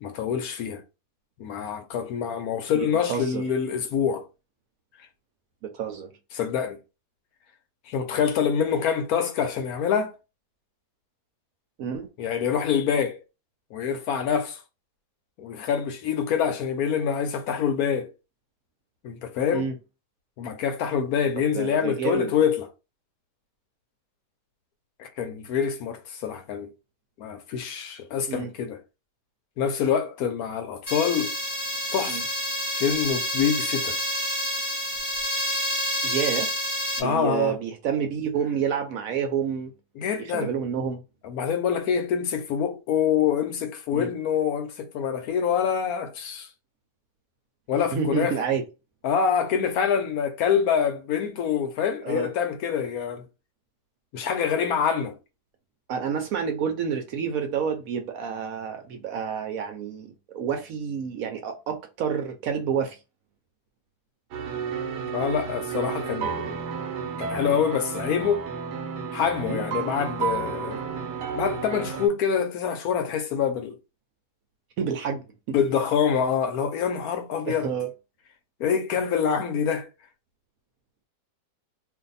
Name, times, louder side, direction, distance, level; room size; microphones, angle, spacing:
voice 1, 0.0-0.8 1.4-4.3 6.3-6.8 7.9-10.1 12.2-13.2 13.7-14.6 15.4-18.1 19.0-19.7 20.4-22.7 25.0-26.7 27.2-28.8 29.6-31.3 31.9-32.2 32.8-34.0 37.0-37.6 40.0-40.5 41.2-46.5 47.7-48.4 49.0-53.2 54.1-55.2 65.1-66.6 67.2-68.5 69.1-70.8 71.3-73.8 75.5-77.7 78.6-79.9, left 7 dB, 70° left, 1.0 m, -26 dB
voice 2, 2.7-3.4 5.6-6.1 11.8-12.1 19.5-19.7 21.5-22.3 28.3-28.5 32.1-32.2 36.0-36.5 37.0-39.7 40.2-41.0 43.9-44.1 47.9-48.6 52.0-52.3 55.9-63.0 69.4-69.6 74.8-75.6 77.5-77.9, right 7 dB, 70° right, 0.9 m, -29 dB
sound 1, 30.9-37.0, left 1 dB, 15° right, 0.9 m, -28 dB
sound 2, 64.3-72.1, right 6 dB, 90° right, 1.2 m, -32 dB
2.6 x 2.5 x 3.9 m
omnidirectional pair, 1.8 m